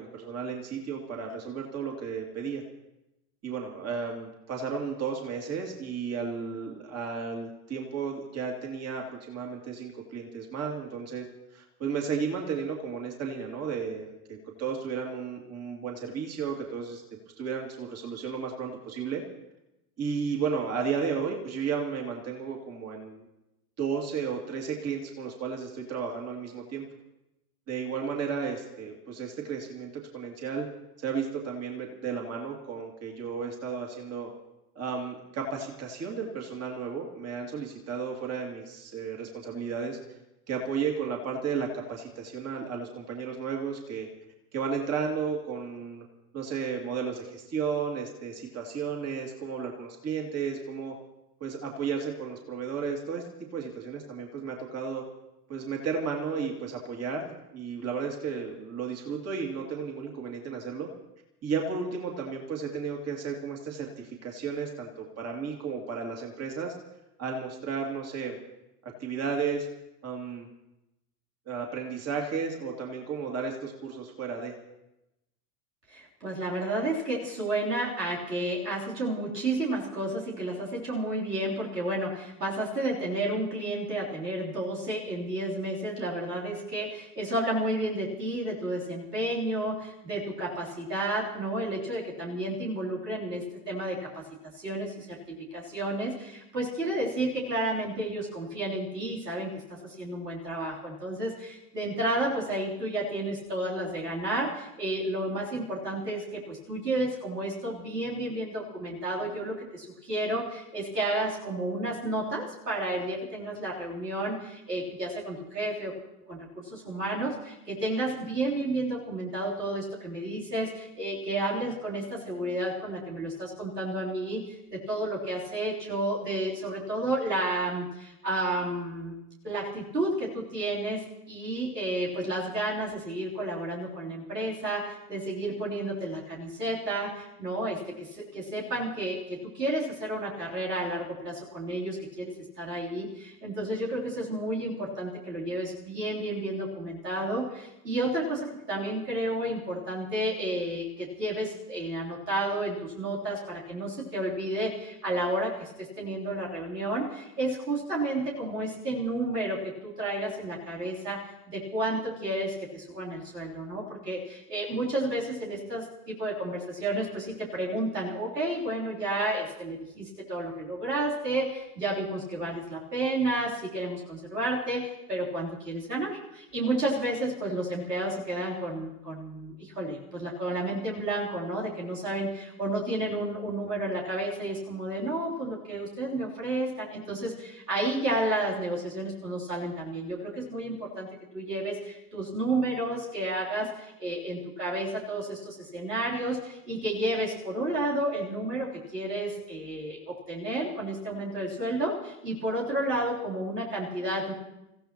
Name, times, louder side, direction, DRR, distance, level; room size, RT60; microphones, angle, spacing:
voice 1, 0.0-2.6 3.4-11.3 11.5-17.0 17.4-19.2 20.0-23.3 23.8-26.9 27.7-30.7 31.0-34.3 34.8-40.0 40.5-44.1 44.5-46.1 46.3-50.9 51.4-53.2 53.5-55.0 55.5-60.9 61.4-66.7 67.2-68.4 68.8-69.7 70.0-70.5 71.5-74.5, right 6 dB, 30° right, 1 dB, 2.5 m, -33 dB
voice 2, 75.9-94.2 94.5-115.9 116.3-129.2 129.4-204.3, right 1 dB, 90° right, -5 dB, 3.6 m, -31 dB
29.0 x 15.5 x 3.0 m, 0.90 s
figure-of-eight pair, 80°, 46 cm